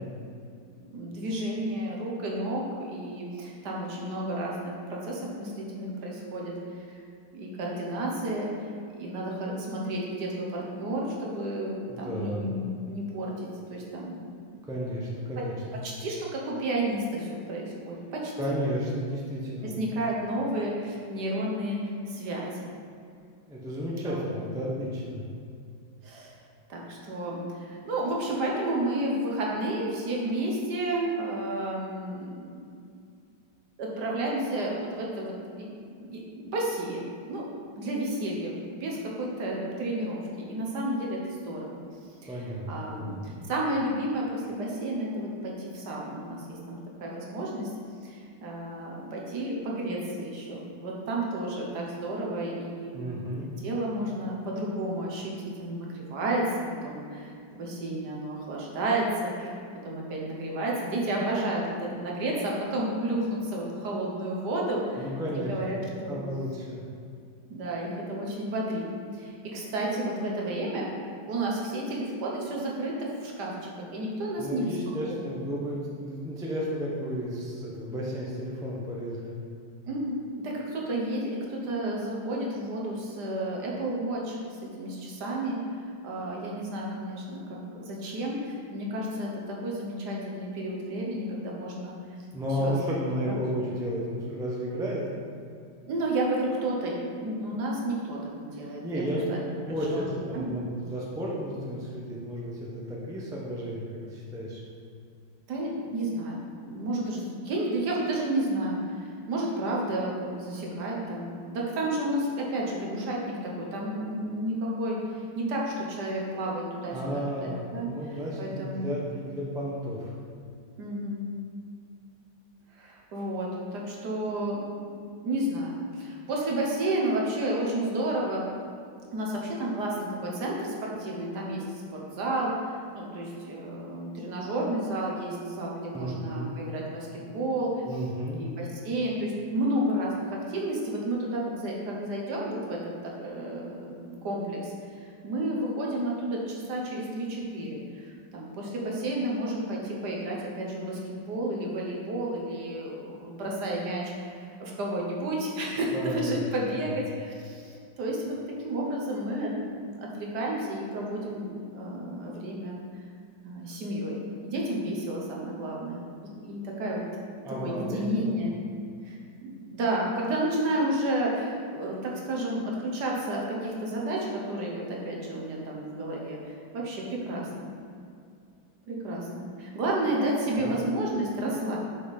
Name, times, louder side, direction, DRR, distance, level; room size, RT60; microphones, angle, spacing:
voice 1, 0.9-7.0 7.3-8.7 9.0-14.4 15.4-15.5 15.7-18.5 19.6-22.7 24.1-24.3 26.0-26.3 26.7-32.7 33.8-37.4 37.8-47.7 48.0-56.5 56.8-59.6 59.8-66.2 67.5-68.9 69.1-70.9 71.3-74.8 75.0-75.2 79.9-92.0 92.6-92.8 93.3-93.4 95.9-99.0 99.3-99.4 99.7-100.1 100.3-100.5 105.5-117.9 118.4-118.9 120.8-121.3 122.7-124.9 125.2-128.4 129.1-132.5 132.9-138.0 138.3-158.4 158.6-162.8 163.4-166.1 166.4-167.1 167.5-168.6 169.1-177.7 178.9-181.8, right 1 dB, 65° right, -2 dB, 1.6 m, -31 dB
voice 2, 11.9-12.5 14.6-15.8 18.4-19.7 23.5-25.2 42.3-43.5 52.9-53.5 65.0-65.8 66.1-66.8 74.4-79.4 92.3-95.0 98.6-99.2 99.6-104.6 116.9-120.1 135.9-136.5 137.9-138.4 155.9-156.4 156.7-156.9 167.4-168.4 180.5-180.8, equal, 5° right, -4 dB, 0.4 m, -33 dB
6.1 x 5.7 x 4.1 m, 2.4 s
omnidirectional pair, 2.0 m